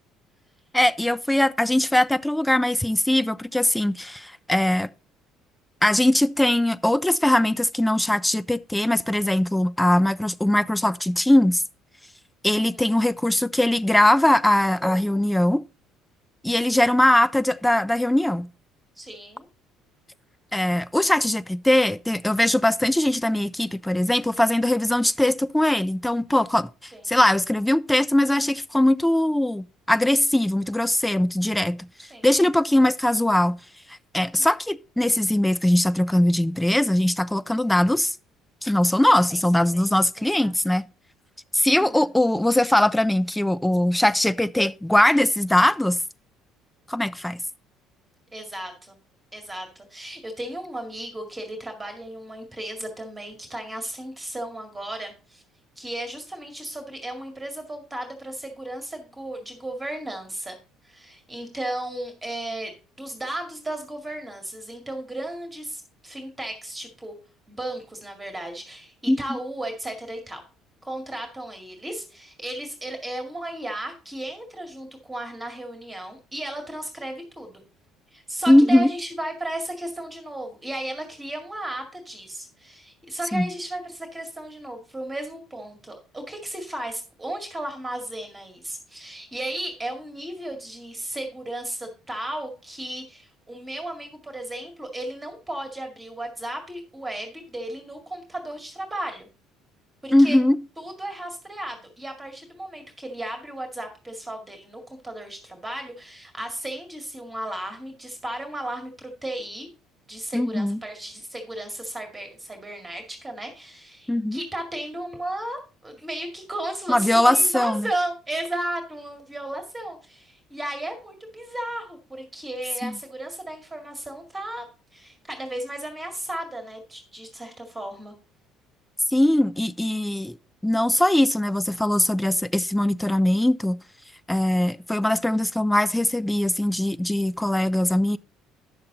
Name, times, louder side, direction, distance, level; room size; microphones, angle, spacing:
voice 1, 0.7-4.9 5.8-11.6 12.4-15.6 16.4-18.5 20.5-26.7 27.1-31.9 32.2-33.6 34.1-38.1 38.6-40.9 41.5-46.0 46.9-47.4 69.1-69.4 78.5-78.9 83.3-83.5 100.1-100.6 110.3-110.8 114.1-114.4 116.9-117.9 122.8-123.0 129.1-130.4 130.6-133.8 134.3-138.2, left 1 dB, 5° left, 0.4 m, -21 dB
voice 2, 12.5-13.0 16.7-17.0 19.0-19.5 26.9-27.1 32.0-32.3 34.2-34.5 39.3-39.9 40.2-40.5 41.7-42.2 48.3-49.0 49.3-55.4 55.8-60.6 60.8-67.1 67.5-70.4 70.8-77.6 78.1-99.3 100.0-100.4 100.8-109.7 110.1-124.6 124.9-128.1, right 1 dB, 15° right, 2.0 m, -35 dB
9.5 x 6.6 x 3.9 m
figure-of-eight pair, 55°, 0 cm